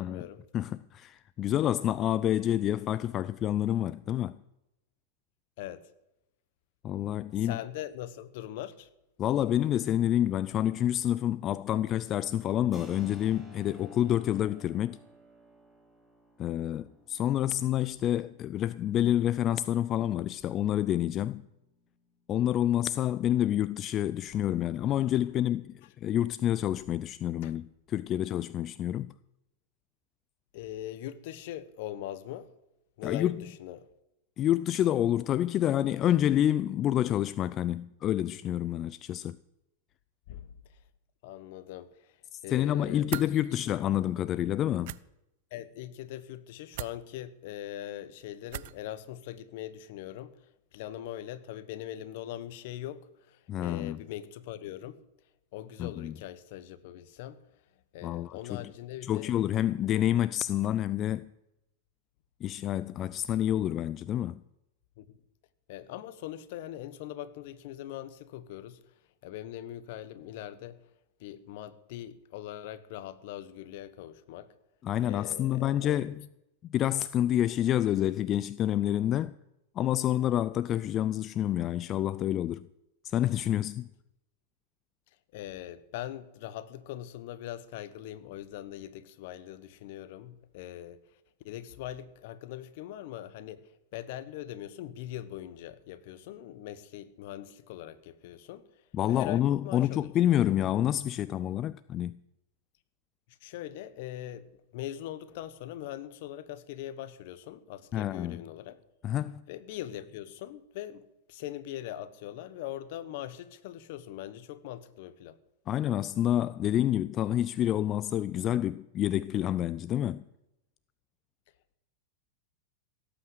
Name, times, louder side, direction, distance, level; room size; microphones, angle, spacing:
voice 1, 0.0-0.4 5.6-5.9 7.3-8.9 24.9-25.0 27.4-27.5 30.5-32.5 33.0-33.9 40.3-40.8 41.2-42.2 42.4-43.4 45.5-55.0 55.5-57.4 57.9-59.3 65.0-65.1 65.7-68.8 69.2-70.8 71.2-74.5 75.0-76.1 85.3-91.0 91.4-98.7 99.1-100.1 103.4-104.5 104.7-108.8 109.5-115.4, left 12 dB, 60° left, 1.2 m, -41 dB
voice 2, 0.5-4.4 6.8-7.6 9.2-15.0 16.4-21.4 22.3-29.1 33.0-33.4 34.4-39.4 42.3-45.0 53.5-54.0 55.8-56.1 58.0-58.6 59.0-61.3 62.4-64.4 74.8-76.3 76.7-79.4 79.8-82.7 83.0-83.9 98.9-102.2 107.9-108.4 109.0-109.4 115.7-120.2, left 11 dB, 35° left, 0.4 m, -28 dB
Keyboard (musical), 12.7-23.1, right 1 dB, 5° right, 2.9 m, -57 dB
sound 1, 43.1-43.3 44.8-45.0 46.7-47.0 48.5-48.8, right 17 dB, 60° right, 0.6 m, -37 dB
17.0 x 8.6 x 8.0 m
hypercardioid pair, 115°, 0 cm